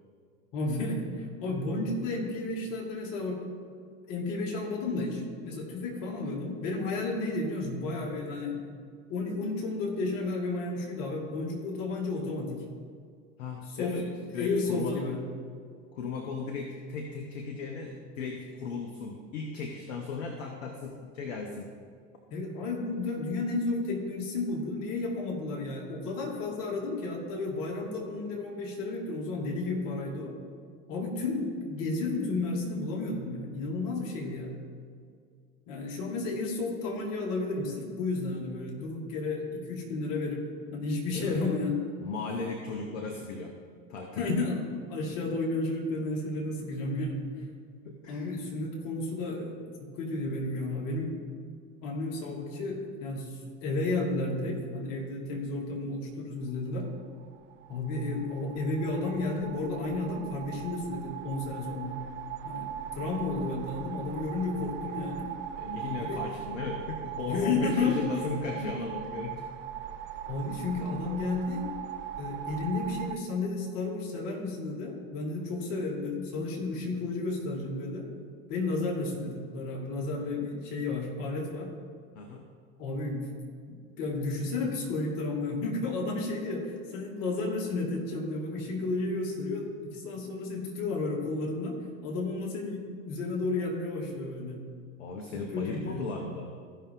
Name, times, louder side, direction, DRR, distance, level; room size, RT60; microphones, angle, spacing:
voice 1, 0.5-3.4 4.1-8.6 9.1-12.6 13.8-13.9 14.4-15.2 22.3-30.3 30.9-34.6 35.7-40.4 40.7-41.8 44.2-44.6 44.9-47.2 48.1-51.2 51.8-53.3 53.6-56.9 57.7-62.0 62.4-65.3 65.9-66.2 67.3-68.0 68.6-68.7 70.3-71.7 72.2-78.1 78.5-81.7 82.8-83.3 83.7-94.6 95.3-96.1, left 2 dB, 60° left, -1 dB, 2.5 m, -32 dB
voice 2, 13.4-15.0 15.9-21.8 41.1-41.4 42.0-43.6 43.9-44.5 47.8-48.3 65.6-69.4 82.1-82.4 95.0-96.6, left 4 dB, 80° left, 3 dB, 1.0 m, -36 dB
sound 1, 57.2-73.2, right 10 dB, 70° right, 0.7 m, -40 dB
15.0 x 5.7 x 3.7 m, 2.1 s
hypercardioid pair, 80°, 37 cm